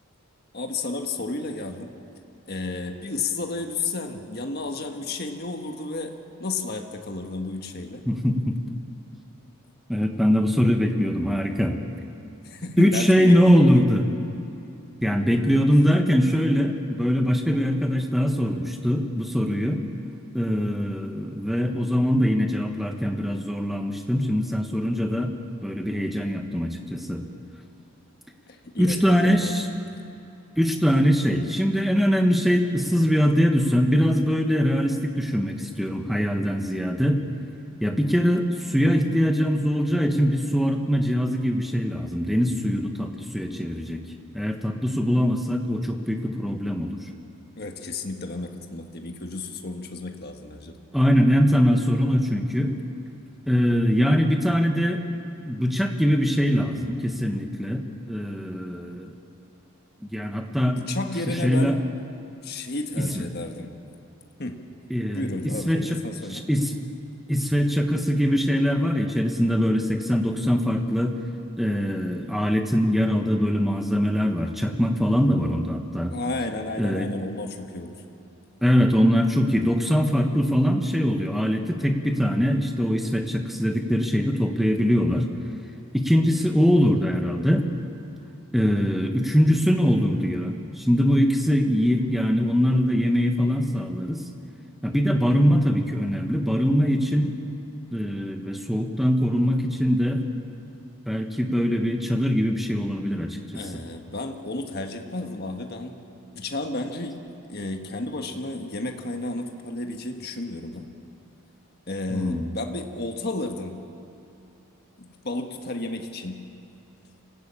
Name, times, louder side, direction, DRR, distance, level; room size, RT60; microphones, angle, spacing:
voice 1, 0.5-1.9 2.5-8.0 12.4-13.8 28.6-29.6 47.6-50.8 60.8-61.8 62.4-63.7 64.4-64.6 65.1-66.5 76.1-78.0 103.5-106.0 106.3-107.2 107.5-110.9 111.9-113.8 115.0-116.5, left 2 dB, 45° left, 4 dB, 1.5 m, -32 dB
voice 2, 8.1-8.6 9.9-11.8 12.8-14.1 15.0-19.8 20.3-25.3 25.6-27.2 28.8-29.7 30.6-37.2 37.8-44.0 44.3-47.0 50.9-52.7 53.5-55.0 55.4-59.1 60.1-60.8 61.3-61.8 63.0-63.1 64.9-66.0 66.3-66.8 67.3-71.1 71.6-76.1 76.8-77.1 78.6-85.3 85.9-87.6 88.5-94.2 94.8-97.3 97.9-100.2 101.1-103.6 112.1-112.5, equal, ahead, 4 dB, 1.3 m, -22 dB
25.5 x 15.5 x 8.7 m, 2.9 s
head